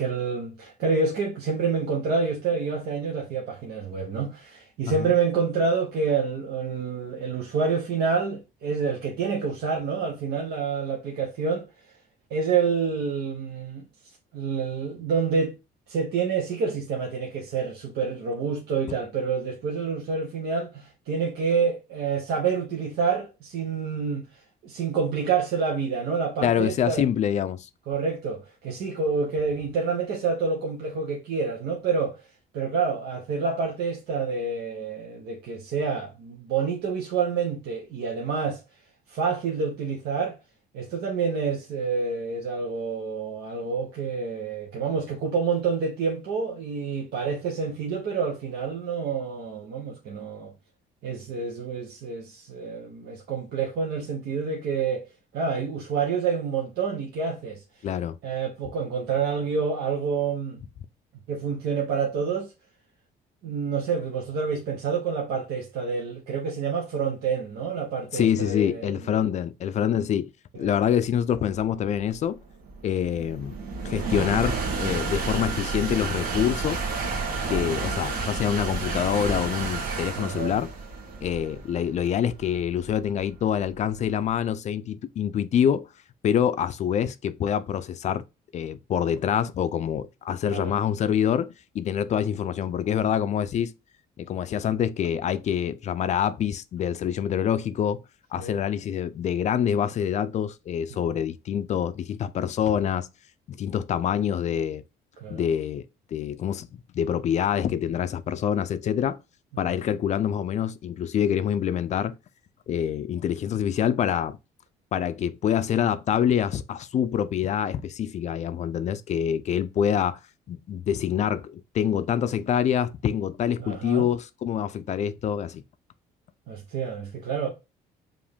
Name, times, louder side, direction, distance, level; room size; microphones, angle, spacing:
voice 1, 0.0-11.7 12.3-13.9 14.3-15.6 15.9-24.3 24.6-27.1 27.9-32.2 32.5-38.6 39.1-40.4 40.7-50.5 51.0-55.1 55.3-57.6 58.2-60.6 61.3-62.5 63.4-69.2 70.6-70.7 80.1-80.6 90.5-90.7 98.4-98.6 100.9-101.0 105.2-105.5 109.7-109.8 123.6-124.1 126.5-127.5, right 5 dB, 75° right, 0.9 m, -28 dB
voice 2, 26.4-27.7 57.8-58.2 68.1-70.3 70.6-72.4 72.8-73.5 73.8-76.8 77.5-80.7 81.2-85.9 86.2-88.2 88.5-93.7 94.2-98.0 98.3-103.1 103.5-104.8 105.3-105.8 106.1-106.7 106.9-109.2 109.6-112.2 112.7-114.4 114.9-120.2 120.5-125.6, left 9 dB, 45° left, 0.4 m, -26 dB
sound 1, 71.0-84.3, right 4 dB, 60° right, 1.3 m, -31 dB
4.9 x 2.6 x 3.5 m
cardioid pair, 110°, 17 cm